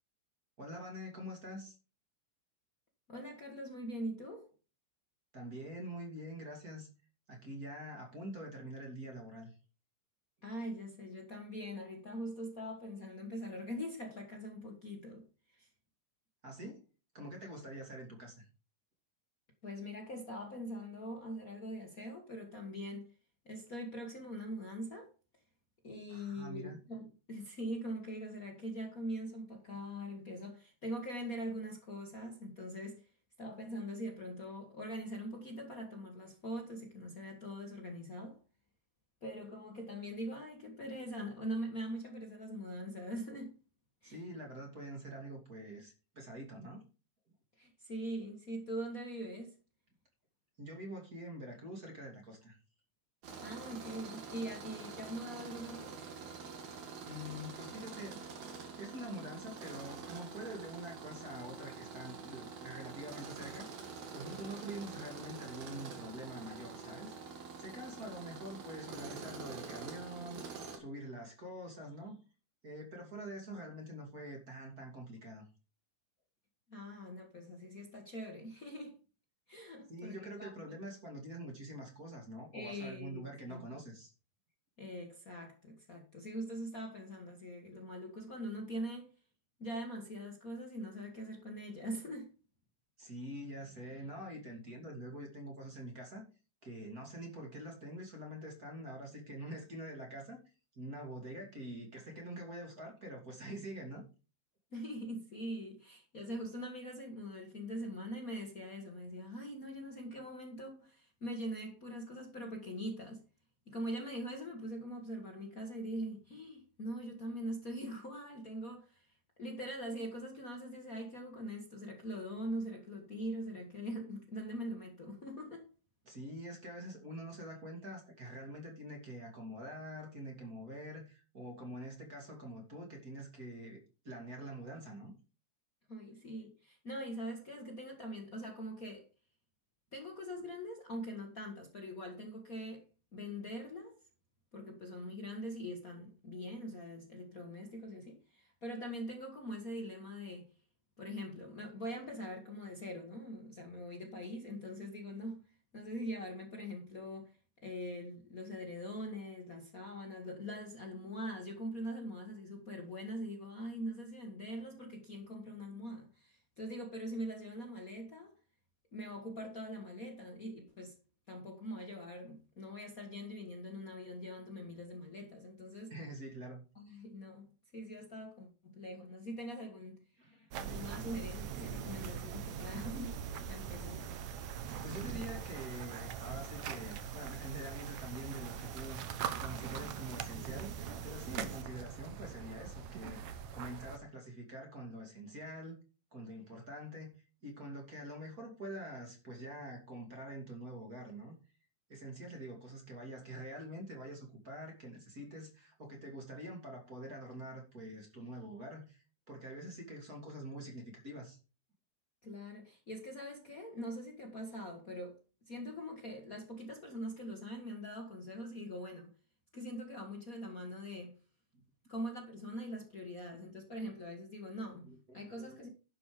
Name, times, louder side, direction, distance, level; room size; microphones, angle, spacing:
voice 1, 0.6-1.7 5.3-6.9 7.3-9.5 16.4-16.8 17.1-18.4 26.1-26.8 44.0-46.8 50.6-52.6 57.0-58.2 58.8-63.7 64.1-67.1 67.6-72.2 72.6-75.4 79.9-84.1 93.0-96.2 96.6-100.4 100.7-104.1 126.1-135.1 175.9-176.6 180.2-180.5 184.8-189.0 189.4-190.7 191.0-193.2 193.5-195.8 196.1-197.1 197.4-201.3 201.9-211.4 221.5-221.6 223.3-223.4 224.8-225.6, right 1 dB, 25° right, 2.6 m, -45 dB
voice 2, 3.1-4.5 10.4-15.7 19.6-23.1 23.4-25.1 25.8-33.1 33.4-38.4 39.2-43.6 44.0-44.2 47.6-49.6 53.3-56.0 76.7-79.0 79.5-80.5 82.5-83.8 84.8-89.1 89.6-92.3 104.7-113.2 113.7-125.7 135.9-139.1 139.9-142.8 143.1-144.0 144.5-150.5 151.0-157.4 157.6-168.4 168.9-171.0 171.3-175.9 176.7-180.0 180.6-183.2 183.5-184.0 212.2-215.2 215.5-219.1 219.5-221.2 221.9-225.7, equal, 85° left, 0.7 m, -43 dB
Tools, 53.2-70.8, right 5 dB, 55° right, 2.7 m, -46 dB
sound 1, 180.5-194.0, right 8 dB, 80° right, 1.6 m, -42 dB
11.5 x 7.2 x 5.0 m
omnidirectional pair, 4.4 m